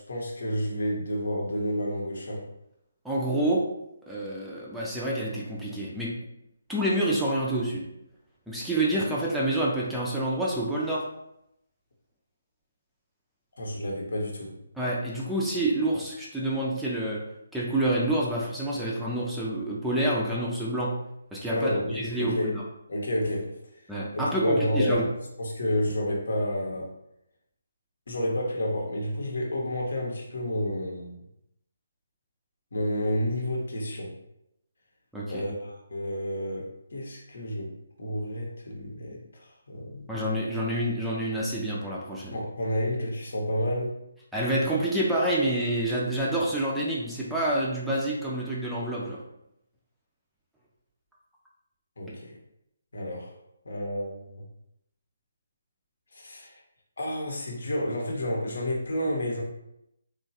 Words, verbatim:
Je pense que je vais devoir donner ma langue au chat. En gros, euh, ouais, c'est vrai qu'elle était compliquée. Mais tous les murs, ils sont orientés au sud. Donc ce qui veut dire qu'en fait, la maison, elle peut être qu'à un seul endroit, c'est au pôle Nord. Oh, je l'avais pas du tout. Ouais, et du coup, si l'ours, je te demande quelle, euh, quelle couleur est de l'ours, bah forcément, ça va être un ours euh, polaire, donc un ours blanc. Parce qu'il n'y a pas de Ouais, grizzly au ok. pôle Nord. Ok, ok. Ouais, un peu Ok, bah non, compliqué, j'avoue. ouais. Je pense que j'aurais pas, j'aurais pas pu l'avoir. Mais du coup, je vais augmenter un petit peu mon, mon niveau de question. Euh, Ok. euh, Qu'est-ce que je pourrais te mettre? euh, Moi, j'en ai, j'en ai une, j'en ai une assez bien pour la prochaine. T'en t'en as une que tu sens pas mal? Elle va être compliquée pareil, mais j'a- j'adore ce genre d'énigme. C'est pas euh, du basique comme le truc de l'enveloppe, genre. Ok. Alors. euh, Ah, c'est dur. En fait, j'en j'en ai plein, mais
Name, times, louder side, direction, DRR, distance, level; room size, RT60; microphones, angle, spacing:
voice 1, 0.0-2.5 13.6-14.5 21.5-22.6 22.9-23.5 24.1-26.9 28.1-31.2 32.7-34.2 35.3-37.7 38.0-39.2 39.7-40.1 42.3-44.0 52.0-52.3 52.9-53.3 53.6-54.5 56.1-56.5 57.0-59.4, equal, 60° left, -1 dB, 0.8 m, -30 dB
voice 2, 3.0-3.6 4.1-6.1 6.7-7.9 8.5-11.0 14.8-17.2 17.5-20.9 21.3-22.5 23.9-25.1 35.1-35.4 40.1-42.4 44.3-49.2, right 1 dB, ahead, -7 dB, 0.5 m, -28 dB
3.0 x 2.3 x 2.7 m, 0.82 s
figure-of-eight pair, 145°, 0 cm